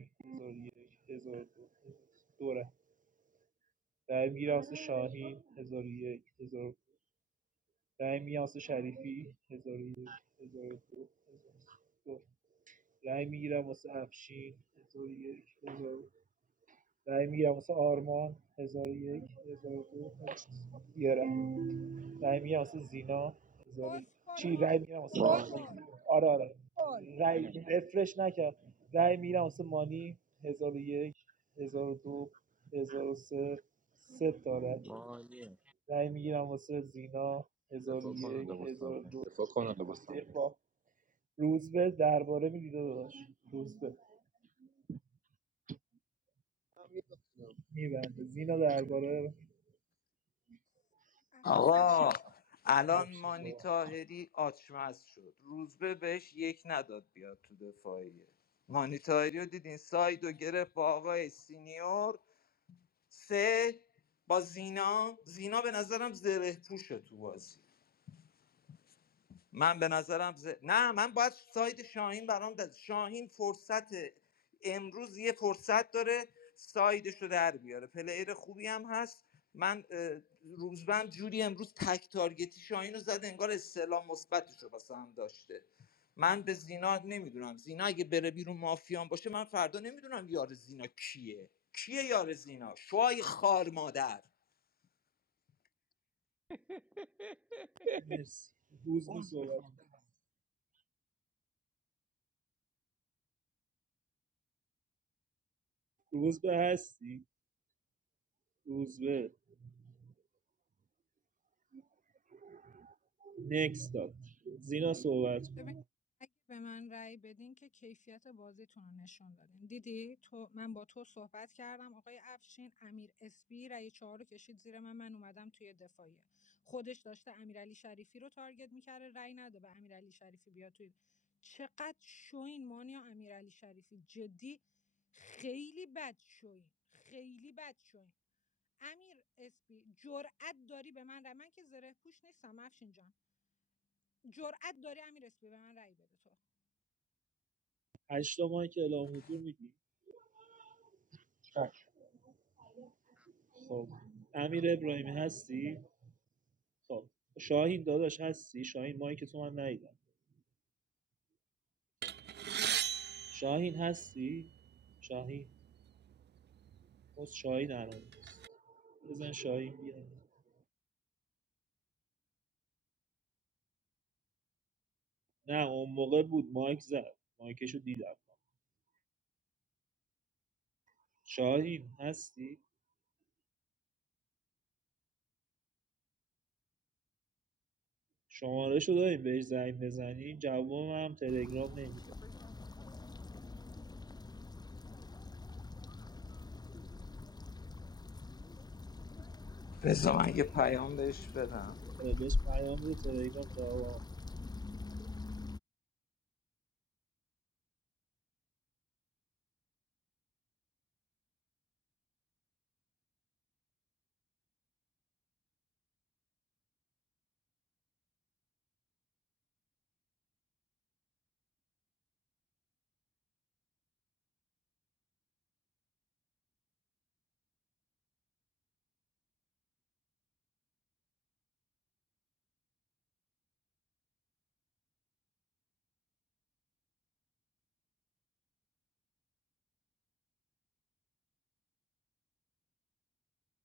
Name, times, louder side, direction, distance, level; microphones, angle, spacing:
voice 1, 0.0-2.0 2.4-2.7 4.1-6.7 8.0-11.4 11.7-11.8 12.1-12.2 12.7-12.8 13.0-14.5 14.9-16.1 17.1-23.4 23.7-24.1 24.4-30.2 30.4-31.1 31.6-32.3 32.7-33.6 34.1-35.0 35.9-37.4 37.7-40.5 41.4-44.0 44.9-45.0 45.7-45.8 46.8-47.0 47.4-49.4 51.7-51.8 52.9-53.0 53.4-54.0 97.9-98.4 98.8-99.7 106.1-107.2 108.7-109.3 111.7-111.8 112.3-112.9 113.2-115.8 148.1-149.7 150.4-150.7 151.5-151.8 152.6-152.9 153.6-155.9 156.9-157.1 157.4-159.9 162.7-162.8 163.3-164.5 165.1-165.5 167.2-168.6 168.8-170.2 175.5-177.1 177.4-178.1 181.3-182.6 188.3-192.0 202.0-204.0, right 6 dB, 50° right, 1.9 m, -36 dB
voice 2, 23.8-24.7 25.5-25.7 51.3-51.7 115.6-115.7 116.5-130.9 131.4-134.6 135.1-138.1 138.8-143.1 144.2-146.0, left 5 dB, 45° left, 4.9 m, -51 dB
voice 3, 34.8-35.7 37.9-39.3 96.5-97.9 153.2-153.3, right 1 dB, 5° right, 7.6 m, -50 dB
voice 4, 51.4-52.4 52.6-58.2 58.7-62.2 63.1-63.8 64.3-67.5 69.5-74.1 74.6-79.2 79.5-85.6 86.2-91.5 91.7-94.2 199.8-201.8, left 8 dB, 60° left, 0.8 m, -34 dB
sound 1, 162.0-164.4 165.2-165.3 165.6-165.8 166.7-166.8 167.3-168.5, right 10 dB, 80° right, 1.0 m, -38 dB
sound 2, 191.3-205.6, left 3 dB, 25° left, 1.6 m, -43 dB
cardioid pair, 80°, 17 cm